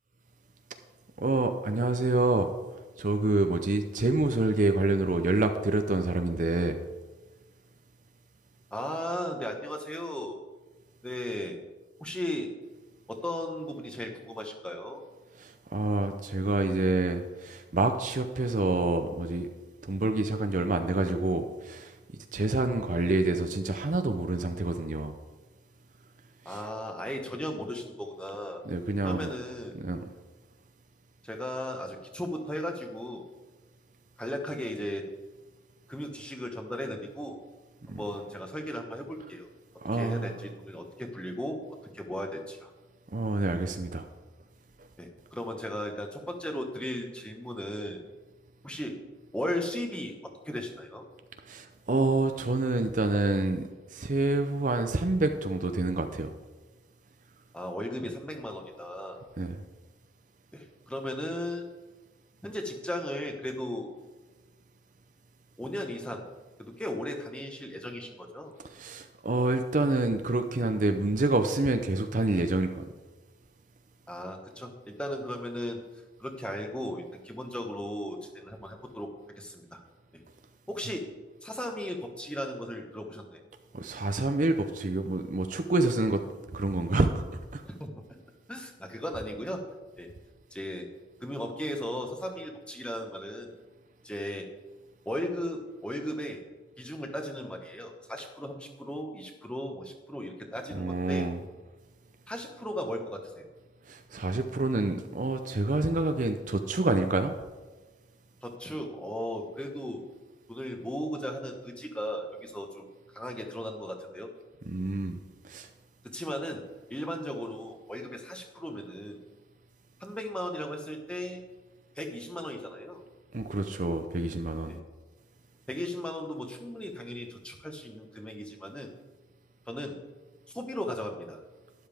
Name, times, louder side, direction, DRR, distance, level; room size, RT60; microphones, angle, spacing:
voice 1, 1.2-2.5 3.0-6.8 15.4-19.5 19.8-22.0 22.3-25.1 26.5-26.6 28.6-29.3 29.7-30.0 37.9-38.0 39.8-40.4 43.1-44.0 44.8-44.9 51.5-56.3 59.4-59.6 68.7-72.8 83.7-86.2 86.5-87.3 87.5-87.6 100.7-101.4 103.9-107.3 114.7-115.2 115.4-115.7 123.3-124.8, right 2 dB, 45° right, 7 dB, 0.6 m, -27 dB
voice 2, 8.7-10.4 11.0-11.6 12.0-12.5 13.1-15.0 26.4-28.6 29.0-29.8 31.2-33.2 34.2-35.0 35.9-37.4 37.9-39.5 39.9-41.6 41.9-42.7 45.0-48.0 48.6-49.0 49.3-50.1 50.4-51.0 57.5-59.2 60.5-61.7 62.4-63.9 65.6-66.3 66.6-68.6 74.1-75.8 76.2-79.1 79.4-79.8 80.1-80.2 80.7-81.1 81.4-83.4 87.6-88.0 88.5-89.6 90.0-90.1 90.5-90.9 91.2-93.5 94.0-94.5 95.0-96.4 96.8-101.3 102.3-103.4 108.4-110.0 110.5-112.8 113.1-114.3 116.0-116.6 116.9-119.2 120.0-121.4 122.0-123.0 124.7-124.8 125.7-128.9 129.7-130.0 130.5-131.4, left 1 dB, 5° left, 3 dB, 1.2 m, -36 dB
12.0 x 11.0 x 3.5 m, 1.3 s
head